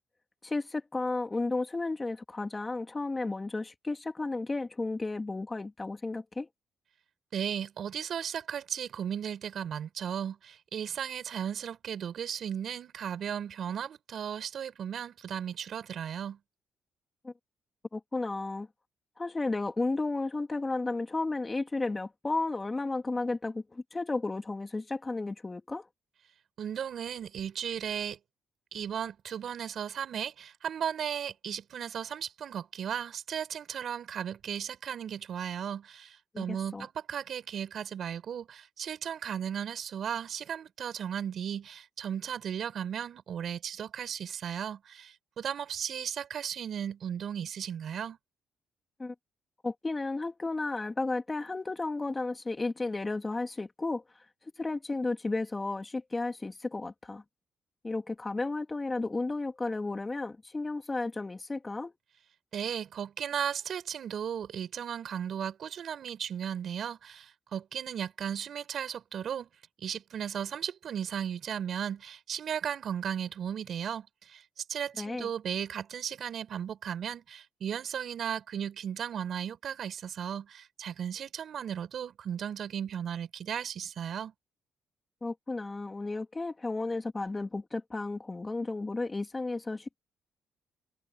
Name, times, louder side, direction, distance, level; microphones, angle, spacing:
voice 1, 0.4-6.5 17.2-17.3 17.9-18.7 19.2-25.9 36.3-36.9 49.0-49.1 49.6-54.2 54.6-57.2 57.8-61.9 75.0-75.3 85.2-90.0, left 3 dB, 20° left, 3.4 m, -33 dB
voice 2, 7.3-16.4 26.6-28.2 28.7-48.2 62.5-69.5 69.8-74.4 74.7-84.3, right 8 dB, 60° right, 6.1 m, -36 dB
cardioid pair, 90°, 0 cm